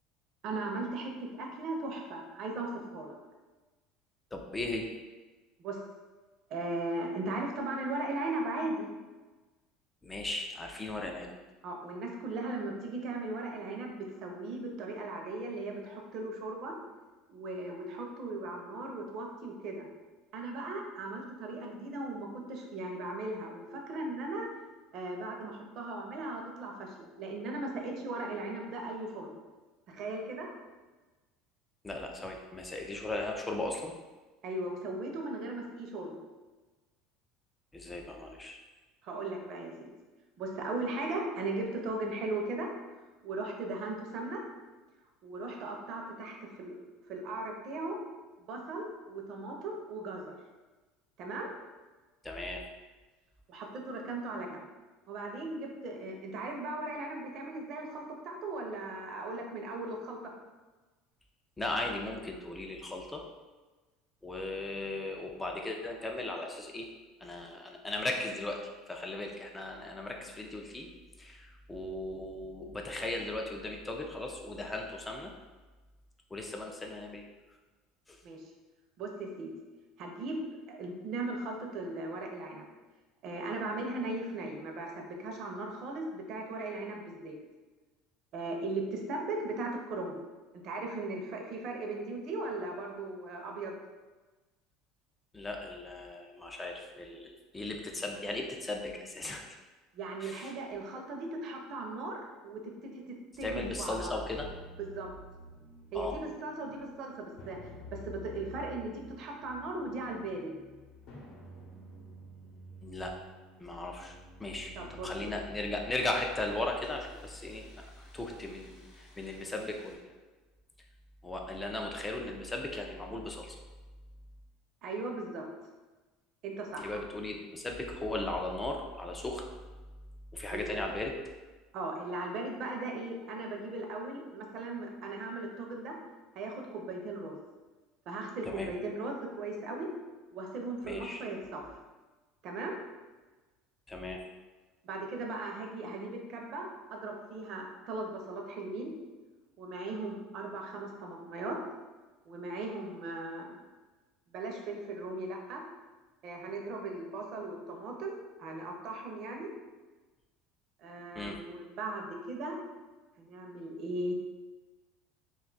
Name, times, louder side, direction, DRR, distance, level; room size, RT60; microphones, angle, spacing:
voice 1, 0.4-3.1 5.6-5.8 6.5-8.9 11.6-16.8 17.3-19.9 20.3-24.5 24.9-29.4 29.9-30.5 34.4-36.2 39.0-39.9 40.4-42.7 43.2-44.4 45.2-46.8 47.1-48.0 48.5-50.3 51.2-51.5 53.5-54.7 55.1-60.3 78.2-78.4 79.0-79.5 80.0-80.4 80.7-82.7 83.2-87.4 88.3-90.2 90.6-93.8 99.9-104.1 104.8-105.1 105.9-107.6 107.9-110.5 114.8-115.3 124.8-125.4 126.4-127.0 130.5-130.8 131.7-135.9 136.4-137.4 138.1-139.9 140.3-141.6 142.4-142.8 144.8-148.9 149.6-151.6 152.3-153.6 154.3-155.6 156.2-159.5 160.8-162.6 163.2-164.1, right 2 dB, 45° right, 1 dB, 0.5 m, -38 dB
voice 2, 4.3-4.9 10.0-11.3 31.8-33.9 37.7-38.6 52.2-52.6 61.6-63.2 64.2-66.9 67.2-68.6 68.9-70.9 71.2-75.3 76.3-77.2 78.1-78.2 95.3-99.6 100.2-100.5 103.4-104.5 105.9-106.1 112.8-113.1 113.6-114.7 115.0-120.1 121.2-123.6 126.8-129.4 130.3-131.1 138.5-138.7 140.8-141.2 143.9-144.2 161.2-161.4, left 2 dB, 10° left, 1 dB, 0.3 m, -37 dB
sound 1, 104.4-120.0, left 1 dB, 55° left, 0.8 m, -52 dB
2.5 x 2.3 x 3.9 m, 1.2 s
cardioid pair, 150°, 0 cm